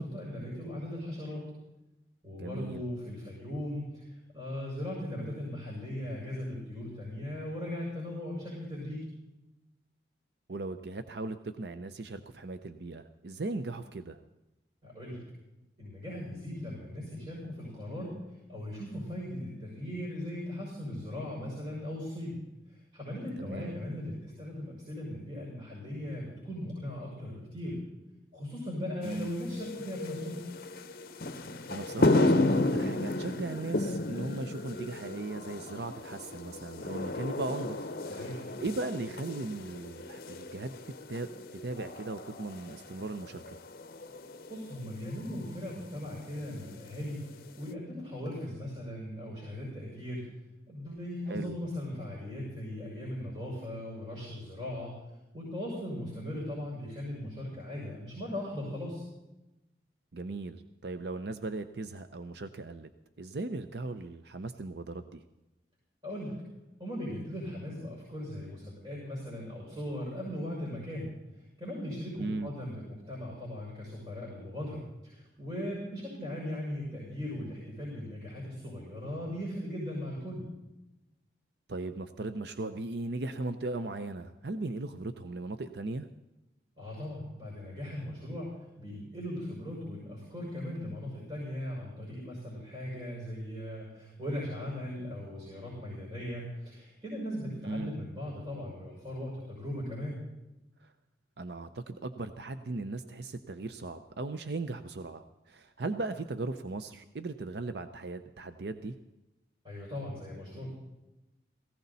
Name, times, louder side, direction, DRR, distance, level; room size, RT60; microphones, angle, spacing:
voice 1, 0.0-1.5 2.2-9.0 14.8-15.2 15.8-18.1 18.5-22.4 22.7-27.8 28.3-30.4 38.1-38.4 44.5-47.2 47.6-50.2 50.7-54.9 55.3-59.0 66.0-66.3 66.8-71.1 71.6-80.4 86.8-88.5 88.8-100.2 109.6-110.7, left 1 dB, 25° right, -5 dB, 6.4 m, -38 dB
voice 2, 2.4-2.9 10.5-14.2 23.4-23.8 29.0-29.3 31.4-43.6 51.3-51.6 60.1-62.9 63.2-65.2 72.2-72.5 81.7-86.1 97.6-97.9 100.8-100.9 101.4-109.0, right 2 dB, 70° right, 10 dB, 0.7 m, -38 dB
sound 1, 29.0-47.7, left 2 dB, 55° left, 0.8 m, -33 dB
18.5 x 17.0 x 4.1 m, 0.99 s
head